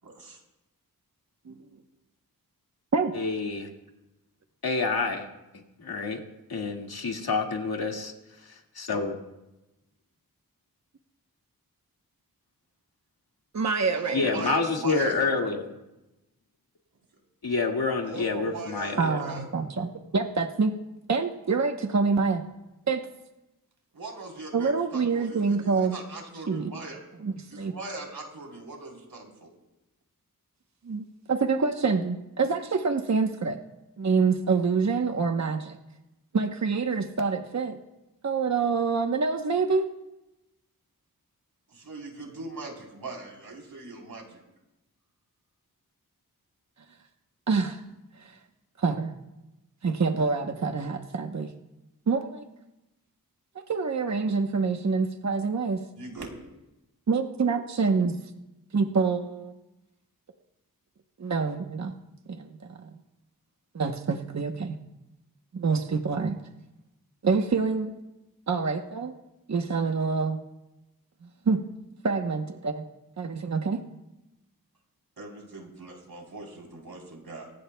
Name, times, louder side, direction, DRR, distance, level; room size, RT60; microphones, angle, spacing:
voice 1, 0.0-0.4 13.8-15.5 18.0-19.4 23.9-27.0 27.5-29.5 41.7-44.4 55.9-56.3 75.2-77.5, right 2 dB, 75° right, 0 dB, 3.8 m, -40 dB
voice 2, 3.1-3.7 4.6-5.3 5.8-6.2 6.5-8.1 8.8-9.2 14.1-15.7 17.4-19.2, left 4 dB, 85° left, 1 dB, 2.1 m, -27 dB
voice 3, 13.5-14.4 19.0-20.7 21.1-22.4 22.9-23.0 24.5-26.0 26.5-26.7 27.2-27.7 30.8-33.6 34.0-35.8 36.3-37.8 38.2-39.9 47.5-47.8 48.2-48.4 48.8-49.2 49.8-51.5 52.1-52.5 53.5-55.8 57.1-58.2 58.7-59.5 61.2-61.9 62.3-62.9 63.7-64.8 65.5-66.4 67.2-67.9 68.5-69.1 69.5-70.4 71.5-71.6 72.0-72.8 73.2-73.8, right 4 dB, 50° right, 5 dB, 1.0 m, -26 dB
24.0 x 18.5 x 2.3 m, 0.96 s
wide cardioid pair, 110°, 36 cm